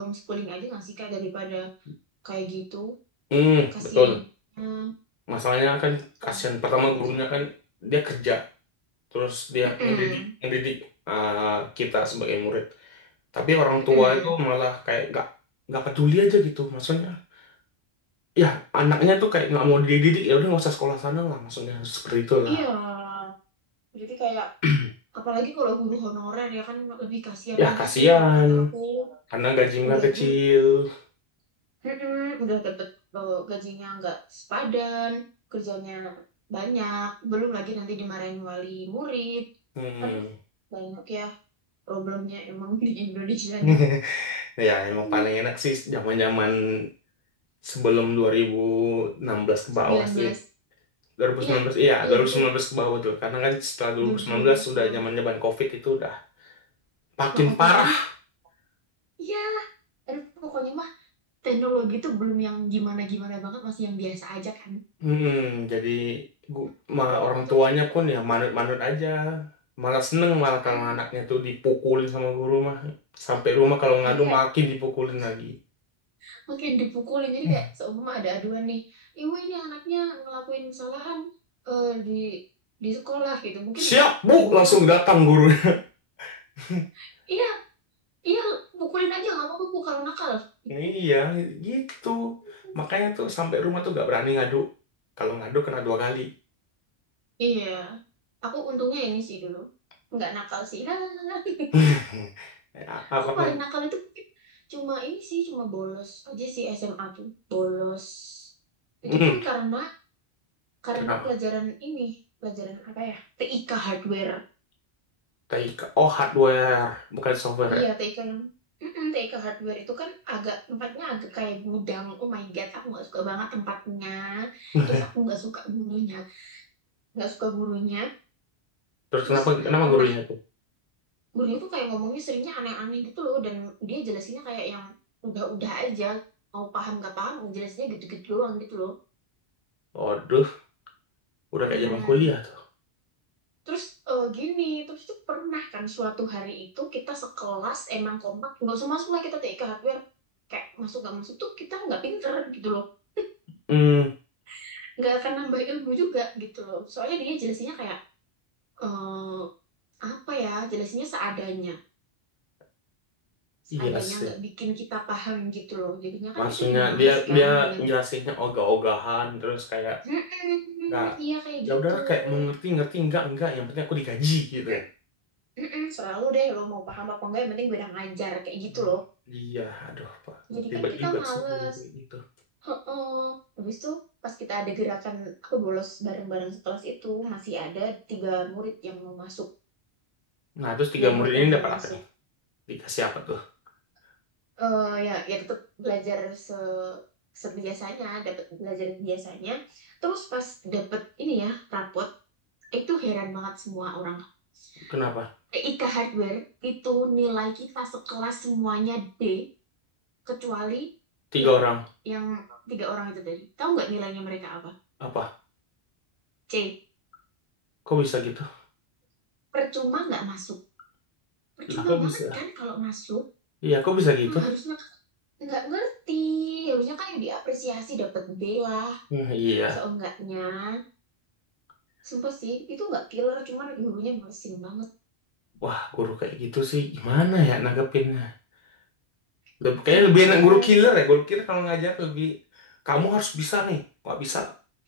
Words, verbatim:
homeschooling aja nggak sih, Kak, daripada kayak gitu? Hmm, betul. Kasihan. Hmm. Masalahnya kan kasihan, pertama gurunya kan dia kerja, terus dia mendidik, Mm-mm. mendidik uh, kita sebagai murid. Tapi orang tua itu Mm-mm. malah kayak nggak nggak peduli aja gitu, maksudnya. Ya anaknya tuh kayak nggak mau dididik, ya udah nggak usah sekolah sana lah, maksudnya seperti itulah. Iya. Jadi kayak apalagi kalau guru honorer ya kan lebih kasihan Ya lagi sih menurut kasihan, aku. karena gajinya Udah gitu, kecil. mm-mm, udah dapet uh, gajinya nggak sepadan, kerjanya banyak, belum lagi nanti dimarahin wali murid. Aduh, Hmm. banyak ya problemnya emang di Indonesia nih. Ya emang paling enak sih zaman-zaman sebelum dua ribu enam belas ke bawah sih. dua ribu sembilan belas iya, dua ribu sembilan belas ke bawah tuh. Karena kan setelah dua ribu sembilan belas sudah zaman-zaman Covid itu udah makin parah. Iya, aduh pokoknya mah teknologi tuh belum yang gimana-gimana banget, masih yang biasa aja kan. Hmm, jadi gu- ma- orang tuanya pun ya manut-manut aja. Malah seneng malah kalau anaknya tuh dipukulin sama guru mah. Sampai rumah kalau ngadu Iya. makin dipukulin lagi. Makin dipukulin, jadi kayak seumpama ada aduan nih, ibu ini anaknya ngelakuin kesalahan eh, di di sekolah gitu, mungkin Siap bu, ibunya langsung datang gurunya. iya iya pukulin aja nggak apa-apa bu kalau nakal. Iya gitu, makanya tuh sampai rumah tuh gak berani ngadu. Kalau ngadu kena dua kali. Iya, aku untungnya ini sih dulu nggak nakal sih. Ya, Aku apa paling nakal itu cuma ini sih, cuma bolos aja sih S M A tuh, bolos. Itu pun Hmm, karena karena kenapa? pelajaran ini, pelajaran apa ya? T I K hardware. T I K, oh hardware, bukan software ya? Iya, T I K yang Mm-mm, T I K hardware itu kan agak tempatnya agak kayak gudang. Oh my god, aku nggak suka banget tempatnya. Terus aku nggak suka gurunya, nggak suka gurunya. Terus Terus kenapa nggak kenapa pernah gurunya tuh? gurunya tuh kayak ngomongnya seringnya aneh-aneh gitu loh, dan dia jelasinnya kayak yang udah-udah aja, mau paham nggak paham jelasinnya gitu-gitu doang gitu loh. Waduh, udah kayak zaman Hmm. kuliah tuh. Terus eh, gini, terus tuh pernah kan suatu hari itu kita sekelas emang kompak, nggak usah masuk lah kita T I K hardware, kayak masuk nggak masuk tuh kita nggak pinter gitu loh, Hmm, nggak akan nambah ilmu juga gitu loh. Soalnya dia jelasinnya kayak eh apa ya, jelasinnya seadanya, iya seadanya sih. nggak bikin kita paham gitu loh. Jadinya kan itu Maksudnya dia males kan dia dengan jelasinnya ogah-ogahan, terus kayak Mm-mm, nggak, iya kayak ya udah gitu. kayak mau ngerti ngerti enggak enggak, yang penting aku digaji gitu ya. Mm-mm, selalu deh lo mau paham apa enggak, yang penting gue udah ngajar kayak gitu loh. Iya, aduh pak, Jadi kan kita ribet-ribet sih guru males. kayak gitu. Heeh. Habis itu pas kita ada gerakan, aku bolos bareng-bareng sekelas itu, masih ada tiga murid yang mau masuk. Nah terus tiga Tiga murid murid ini yang mau dapat apa masuk. nih? Dikasih apa tuh? Eh ya ya tetap belajar se sebiasanya, dapat belajar biasanya. Terus pas dapat ini ya rapot, itu heran banget semua orang. Kenapa? T I K hardware itu nilai kita sekelas semuanya D, kecuali Tiga yang orang. yang tiga orang itu tadi. Tahu nggak nilainya mereka apa? Apa? C. Kok bisa gitu? Percuma nggak masuk. Percuma Kok banget bisa? kan kalau masuk. Iya, kok bisa gitu? Hmm, harusnya nggak ngerti. Harusnya kan yang diapresiasi dapat B lah. Hmm, iya. Seenggaknya. Sumpah sih, itu nggak killer, cuman gurunya malesin banget. Wah, guru kayak gitu sih gimana ya nanggepinnya? Kayaknya lebih enak guru killer ya. Guru killer kalau ngajar lebih, kamu harus bisa nih, nggak bisa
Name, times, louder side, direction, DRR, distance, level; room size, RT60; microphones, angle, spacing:
voice 1, 0.0-1.7 2.2-2.9 3.9-4.2 4.6-4.9 6.2-6.4 9.8-10.3 13.9-14.3 22.5-23.3 23.9-24.5 25.1-29.1 29.8-30.4 31.8-32.9 33.1-35.2 35.5-36.1 36.5-39.4 40.0-40.2 40.7-41.3 41.9-43.8 45.0-45.3 49.8-50.3 51.4-51.6 52.0-52.5 54.0-55.0 57.3-58.0 59.2-59.7 60.1-60.9 61.4-64.8 67.1-67.2 67.5-67.6 70.6-71.2 74.0-74.4 75.2-75.3 76.2-81.3 81.7-82.4 82.8-83.9 84.4-85.0 87.0-87.6 88.2-90.4 90.8-90.9 92.4-92.8 97.4-98.0 98.4-99.7 100.1-101.7 103.0-104.2 104.7-108.5 109.0-109.9 110.8-112.1 112.4-114.4 117.7-118.5 118.8-126.6 127.1-128.1 129.3-129.4 129.9-130.1 131.3-134.9 135.2-136.2 136.5-138.9 141.6-142.3 143.7-150.0 150.5-152.8 153.2-153.3 154.5-158.0 158.8-159.5 160.0-161.8 163.8-167.8 170.0-172.4 174.7-174.8 175.6-179.0 180.5-181.8 182.6-184.0 184.2-189.5 191.0-191.8 194.6-197.0 197.4-202.1 202.7-204.3 204.6-204.9 205.5-209.5 210.3-210.9 211.4-211.6 212.1-214.7 216.5-216.7 219.5-220.6 221.6-223.2 224.3-224.7 225.4-229.0 229.7-230.8 232.0-234.9 239.9-240.7, right 4 dB, 55° right, 2 dB, 0.7 m, -30 dB
voice 2, 3.3-4.2 5.3-7.5 7.8-8.4 9.1-10.1 10.4-12.7 13.3-15.3 15.7-17.2 18.4-22.6 24.6-24.9 27.6-28.7 29.3-31.0 39.8-40.3 43.6-46.9 47.6-50.3 51.2-56.2 57.2-58.1 65.0-66.2 66.5-69.5 69.8-72.9 73.2-75.6 77.4-77.6 83.8-85.8 86.2-86.8 90.7-92.4 92.7-94.7 95.2-96.3 101.7-103.5 109.0-109.4 111.1-111.2 115.5-117.8 124.7-125.0 129.1-130.2 139.9-140.6 141.5-142.6 153.7-154.1 163.7-164.3 166.4-170.0 170.9-171.1 171.7-174.8 179.3-180.2 180.7-181.2 181.5-182.2 190.6-191.8 192.8-193.4 204.9-205.3 211.3-211.8 215.0-215.3 217.9-218.6 221.7-222.4 223.6-224.5 229.1-229.8 235.6-238.3 239.6-242.4 242.9-244.5, left 4 dB, 50° left, 2 dB, 0.7 m, -22 dB
2.7 x 2.5 x 2.2 m, 0.30 s
omnidirectional pair, 1.1 m